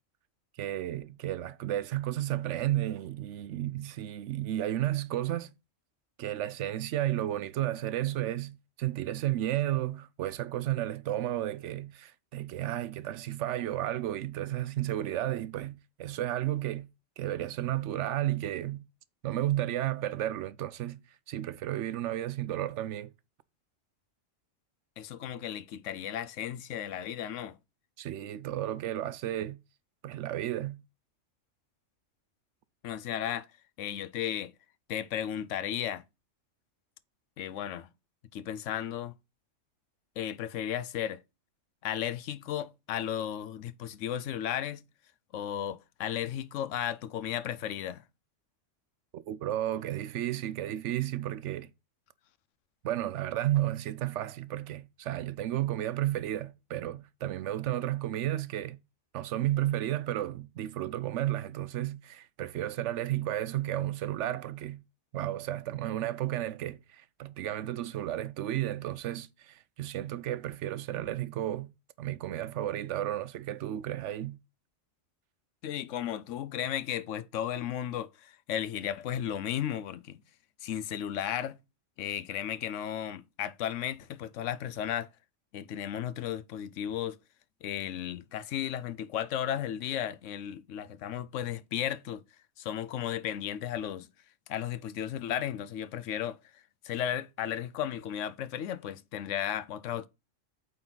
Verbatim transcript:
que, que las- de esas cosas se aprenden y, y, sí, y hay unas cosas que la esencia y lo bonito de hacer eso es sentir ese miedo o esa cosa en el estómago de que, de que, ay, ¿qué tal si fallo o algo? Y todas esas inseguridades y pues eso es algo que, que debería ser natural y que no me gustaría perderlo, entonces sí, prefiero vivir una vida sin dolor también. Eso como que le quitaría la esencia de la vida, ¿no? Sí, todo lo que lo hace, pues la vida. No sé, ahora eh, yo te, te preguntaría, eh, bueno, aquí pensando, eh, ¿preferirías ser alérgico a los dispositivos celulares o alérgico a tu comida preferida? Uh, bro, qué difícil, qué difícil, porque, bueno, la verdad no, sí está fácil, porque, o sea, yo tengo comida preferida, pero también me gustan otras comidas que no son mis preferidas, pero disfruto comerlas, entonces prefiero ser alérgico a eso que a un celular, porque, wow, o sea, estamos en una época en la que prácticamente tu celular es tu vida, entonces yo siento que prefiero ser alérgico a mi comida favorita, bro, no sé qué tú crees ahí. Sí, como tú, créeme que pues todo el mundo elegiría pues lo mismo, porque sin celular, eh, créeme que no, actualmente pues todas las personas eh, tenemos nuestros dispositivos el, casi las veinticuatro horas del día en las que estamos pues despiertos, somos como dependientes a los, a los dispositivos celulares, entonces yo prefiero ser aler- alérgico a mi comida preferida, pues tendría otras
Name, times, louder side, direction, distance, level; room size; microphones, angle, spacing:
voice 1, 0.6-5.5 6.2-16.9 17.2-18.8 19.2-21.0 21.3-23.1 28.0-29.6 30.0-30.8 49.1-51.7 52.8-58.8 59.1-64.8 65.1-71.7 72.0-74.4, right 13 dB, 70° right, 0.8 m, -32 dB
voice 2, 25.0-27.6 32.8-33.5 33.8-34.5 34.9-36.0 37.4-37.9 38.3-39.1 40.2-41.2 41.8-44.8 45.3-48.0 75.6-80.2 80.6-81.6 82.0-85.1 85.5-87.2 87.6-92.2 92.6-94.1 94.5-100.1, left 10 dB, 75° left, 0.9 m, -34 dB
8.5 x 4.0 x 3.8 m
omnidirectional pair, 1.3 m